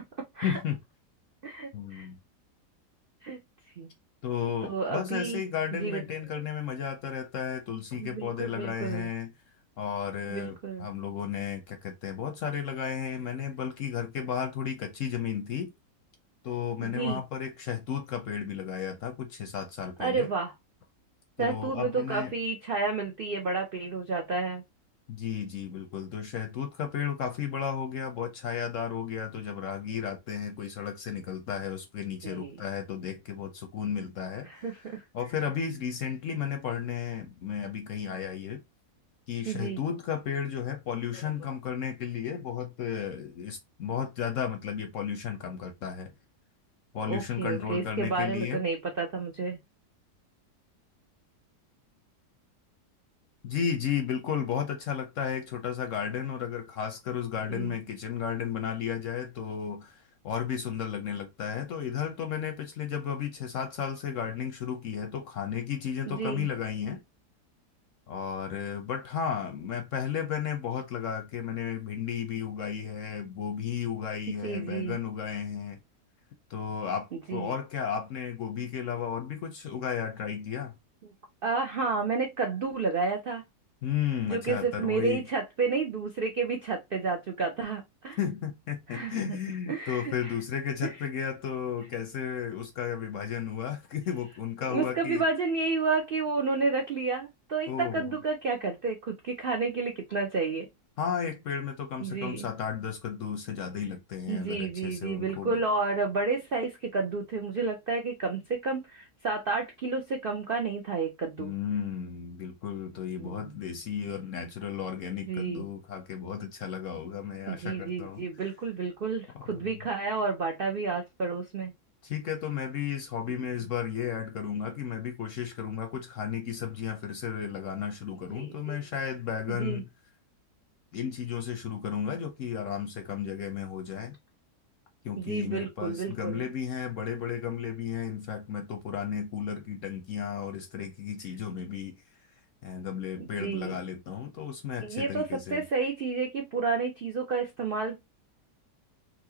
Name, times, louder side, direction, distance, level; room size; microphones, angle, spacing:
voice 1, 0.4-0.8 1.7-2.2 4.2-9.3 9.8-15.7 16.4-20.3 21.4-22.3 25.1-34.5 35.1-38.6 39.3-46.1 46.9-48.6 53.4-67.0 68.1-75.8 76.5-80.7 83.8-85.2 88.1-95.2 97.7-98.2 101.0-105.6 111.4-118.3 119.3-119.8 122.0-129.8 130.9-134.2 135.0-142.0 142.6-145.6, left 8 dB, 65° left, 0.8 m, -33 dB
voice 2, 1.4-2.1 3.2-3.4 3.8-3.9 4.6-5.4 5.8-6.0 8.0-9.1 10.3-10.9 16.8-17.2 20.0-20.5 21.4-24.6 32.2-32.6 34.5-35.0 39.5-39.8 47.1-49.6 57.5-57.8 66.1-66.5 74.4-75.0 77.3-77.5 81.4-83.4 84.3-88.2 88.9-89.4 89.7-90.3 94.7-100.7 102.0-102.5 104.3-111.5 113.2-113.5 115.3-115.7 117.5-121.7 128.4-128.8 129.5-129.8 135.2-136.4 143.2-143.8 144.8-148.0, right 4 dB, 65° right, 0.5 m, -31 dB
4.1 x 2.5 x 2.7 m
omnidirectional pair, 1.8 m